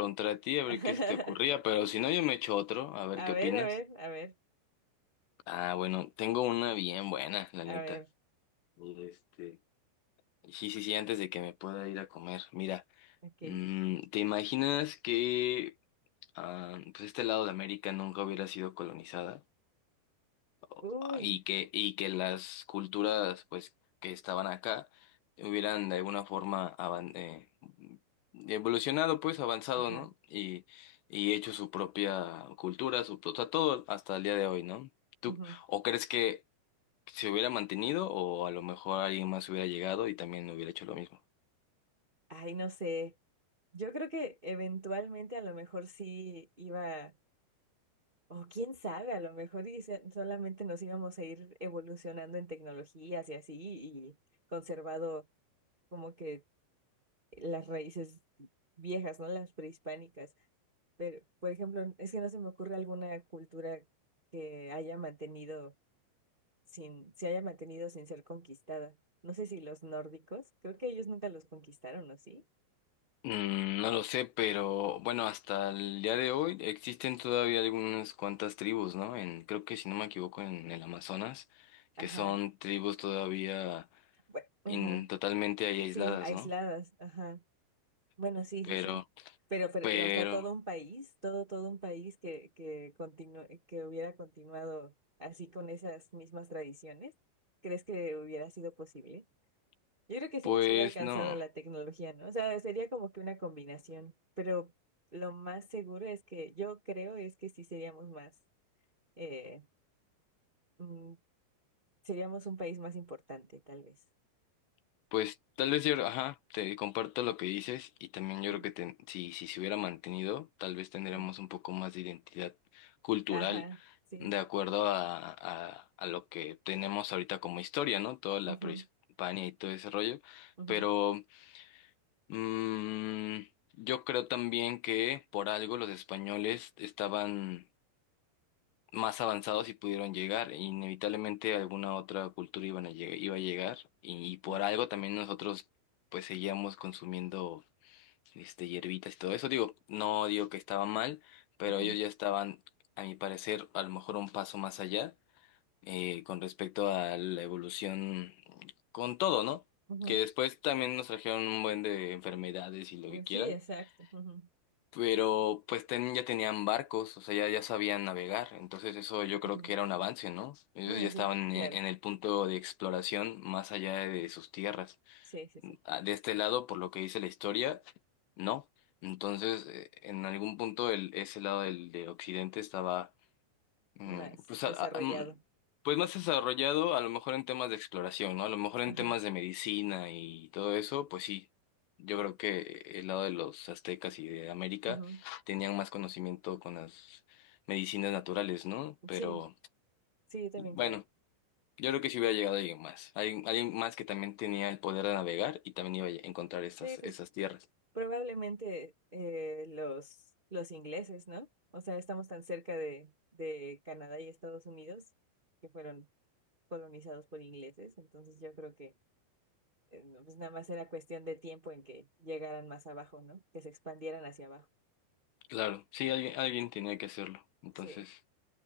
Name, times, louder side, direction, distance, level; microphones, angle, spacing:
voice 1, 0.0-3.7 5.5-8.0 8.8-9.6 10.4-13.1 13.4-15.7 16.4-19.4 20.7-20.8 21.2-23.7 24.0-24.9 25.4-28.0 28.3-34.9 35.2-36.4 37.1-41.1 73.2-83.9 84.7-86.5 88.7-89.0 89.8-90.4 100.4-101.4 115.1-123.6 124.2-128.8 129.2-131.8 132.3-133.5 133.8-137.6 138.9-145.6 146.1-152.6 153.0-155.1 155.8-159.6 160.1-163.5 164.9-175.3 175.6-177.8 178.4-178.6 179.0-183.1 184.0-185.3 185.9-191.5 192.0-197.2 197.7-199.5 200.6-201.0 201.8-207.7 225.5-228.2, left 14 dB, 80° left, 3.1 m, -35 dB
voice 2, 0.7-1.4 1.8-1.9 3.2-4.3 7.6-8.1 13.2-13.6 20.8-21.4 29.7-30.1 35.3-35.6 42.3-43.1 43.7-47.1 48.3-54.1 54.5-55.2 55.9-56.4 57.3-58.5 58.8-60.3 61.0-63.8 64.3-65.7 66.7-68.9 69.2-72.4 82.0-82.4 84.3-85.1 85.9-87.4 88.2-89.0 89.5-94.9 95.2-97.1 97.6-99.2 100.1-104.7 105.1-108.3 109.2-109.7 110.8-111.2 112.0-114.0 121.1-121.3 123.3-123.8 124.1-124.3 128.5-128.8 130.6-130.8 144.5-144.6 151.8-152.0 159.9-160.2 163.1-164.5 169.5-169.7 170.8-171.3 171.5-171.8 175.3-175.5 184.0-184.4 184.7-185.3 188.9-189.1 194.9-195.2 199.1-199.4 200.3-201.0 206.8-207.2 207.9-210.2 210.5-211.5 211.7-213.1 213.4-215.0 215.6-216.1 216.7-218.9 219.9-224.6 227.8-228.0, right 1 dB, 80° right, 0.4 m, -40 dB
omnidirectional pair, 5.1 m